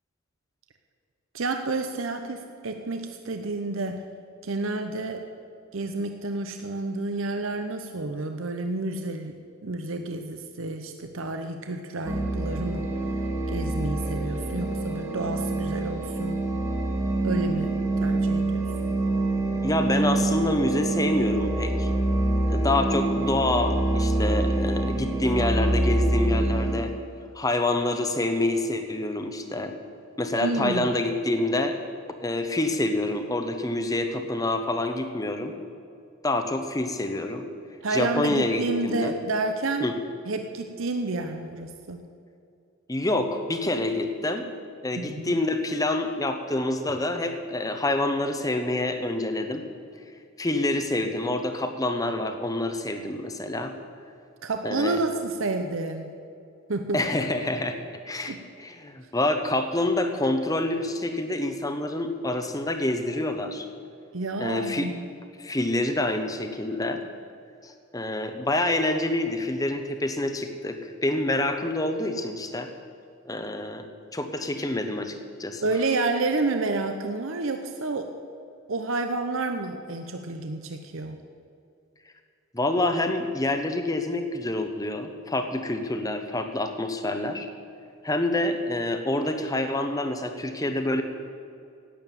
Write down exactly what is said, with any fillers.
Cihat böyle seyahat etmek istediğinde genelde gezmekten hoşlandığın yerler nasıl oluyor? Böyle müze, müze gezisi, işte tarihi kültürel yapıları mı gezmeyi seviyorsun yoksa böyle doğası güzel olsun öyle mi tercih ediyorsun? Ya ben aslında müze sevmiyorum pek. Daha çok doğa, işte e, gittiğim yerlerde, gezdiğim yerlerde hayvanları sevmeyi seviyorum işte. Mesela Tayland'a Hmm. gittiğimde e, fil seviyorum. Oradaki müzeye, tapınağa falan gitmiyorum. Daha çok fil seviyorum. Tayland'a Japonya'ya gittiğimde, gittiğimde derken hı, hep gittiğin bir yer mi orası? yok bir kere gittim. E, Hmm. gittiğimde plan yaptığımızda da hep e, hayvanları sevmeye önceledim. Filleri sevdim. Orada kaplanlar var. Onları sevdim mesela. Kaplanı Ee, nasıl sevdin? Va kaplanı da kontrollü bir şekilde insanların arasında gezdiriyorlar. Ee, Ya. fi- filleri de aynı şekilde. Ee, bayağı eğlenceliydi. Fillerin tepesine çıktık. Benim merakım da olduğu için işte ee, çok da çekinmedim açıkçası. Öyle yerlere mi merakın var yoksa o, o hayvanlar mı en çok ilgini çekiyor? Vallahi hem yerleri gezmek güzel oluyor. Farklı kültürler, farklı atmosferler. Hem de e, oradaki hayvanlar mesela Türkiye'de böyle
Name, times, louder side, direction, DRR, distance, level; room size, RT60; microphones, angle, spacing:
voice 1, 1.3-4.0 4.4-5.3 5.7-12.9 13.5-16.4 17.2-17.7 18.0-18.9 30.4-30.9 37.8-39.9 40.3-42.0 45.0-45.4 54.4-56.2 56.7-57.0 58.3-58.4 64.1-65.1 75.6-78.1 78.7-81.2, right 2 dB, 65° right, 6 dB, 0.7 m, -30 dB
sound 1, 12.0-26.8, right 2 dB, 15° right, 1.5 m, -26 dB
voice 2, 19.6-21.9 22.4-26.9 27.3-29.7 30.2-31.8 32.2-35.5 36.2-37.5 37.9-39.1 39.8-40.0 42.9-44.5 44.8-49.6 50.4-53.7 54.6-55.0 56.9-57.8 58.0-63.7 64.4-64.9 65.4-67.0 67.6-72.7 73.2-73.9 74.1-75.6 82.5-87.5 88.0-91.0, left 1 dB, 15° left, 7 dB, 0.9 m, -27 dB
11.5 x 9.0 x 9.1 m, 2.5 s
head